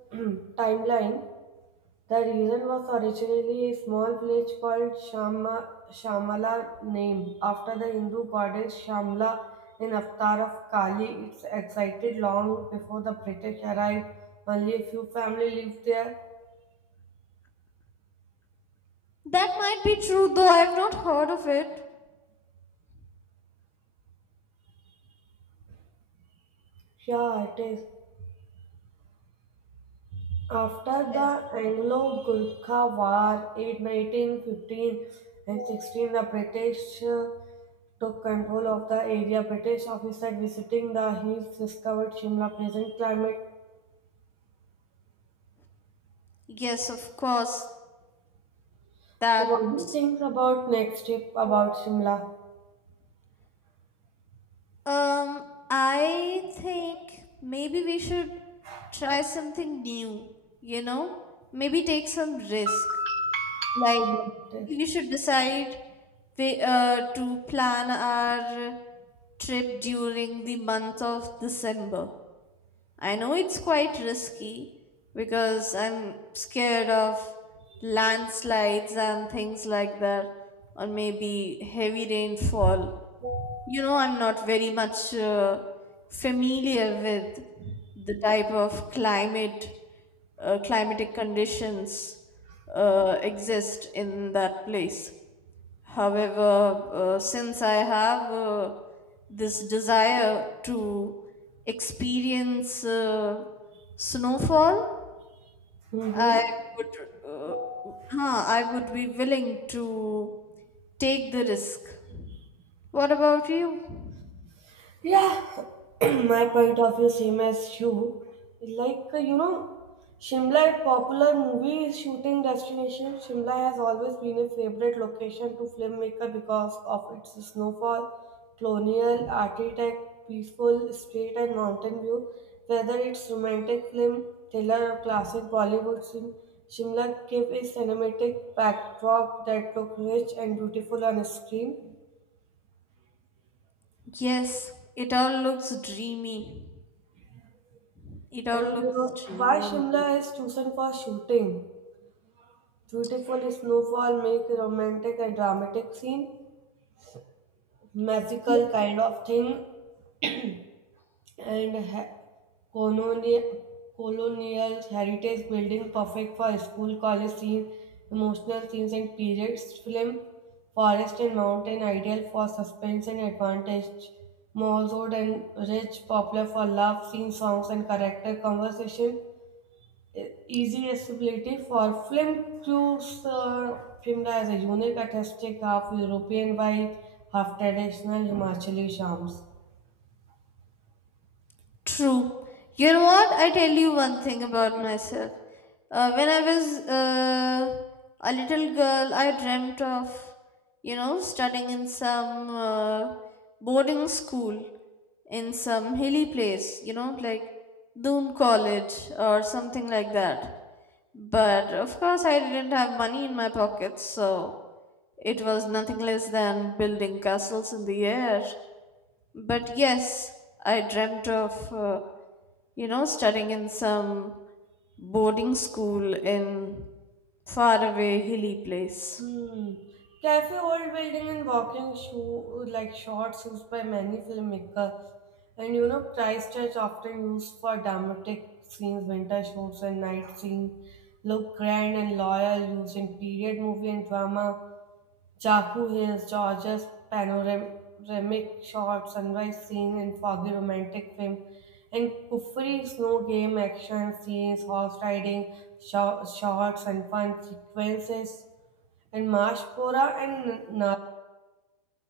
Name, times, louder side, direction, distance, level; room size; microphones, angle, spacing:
voice 1, 0.1-1.3 2.1-9.5 9.8-14.1 14.5-16.2 27.1-27.9 30.1-35.1 35.5-37.4 38.0-43.4 49.4-52.3 58.6-58.9 62.7-64.2 64.5-64.7 77.7-77.8 82.6-82.7 83.2-83.7 87.7-87.8 105.9-106.4 107.5-108.1 114.7-115.7 116.0-118.2 118.6-119.7 120.2-128.1 128.6-132.3 132.7-134.3 134.5-136.3 136.7-141.8 148.5-151.6 152.9-156.3 157.0-157.2 157.9-159.7 160.2-160.6 161.4-162.1 162.7-163.6 164.0-167.7 168.1-170.3 170.8-173.9 174.5-179.2 180.1-187.0 187.3-189.4 229.2-229.9 230.2-235.0 235.6-238.4 238.8-240.8 241.2-244.6 245.4-247.7 248.0-251.4 251.9-257.4 257.7-258.4 259.1-261.0, right 7 dB, 30° right, 0.9 m, -28 dB
voice 2, 19.2-21.6 31.1-31.3 46.5-47.6 49.2-49.5 54.9-55.4 55.7-58.3 58.9-60.2 60.6-61.1 61.5-62.7 63.8-64.1 64.7-65.7 66.4-68.7 69.4-72.1 73.0-74.6 75.1-77.3 77.8-80.3 80.8-82.9 83.7-85.6 86.1-87.3 88.0-89.7 90.4-92.1 92.7-95.1 95.9-98.7 99.3-101.1 101.7-103.4 104.0-104.8 106.1-107.6 108.1-110.3 111.0-112.3 112.9-114.2 144.1-144.7 145.0-146.6 148.0-148.8 149.3-149.8 158.5-158.6 191.9-192.3 192.8-195.3 195.9-197.8 198.2-200.3 200.8-203.1 203.6-204.7 205.3-207.4 208.0-210.5 211.1-214.5 215.2-218.5 219.3-220.3 220.6-222.0 222.8-224.3 225.0-226.8 227.5-229.2, left 3 dB, 10° left, 1.2 m, -26 dB
22.0 x 7.7 x 7.2 m
hypercardioid pair, 115°, 20 cm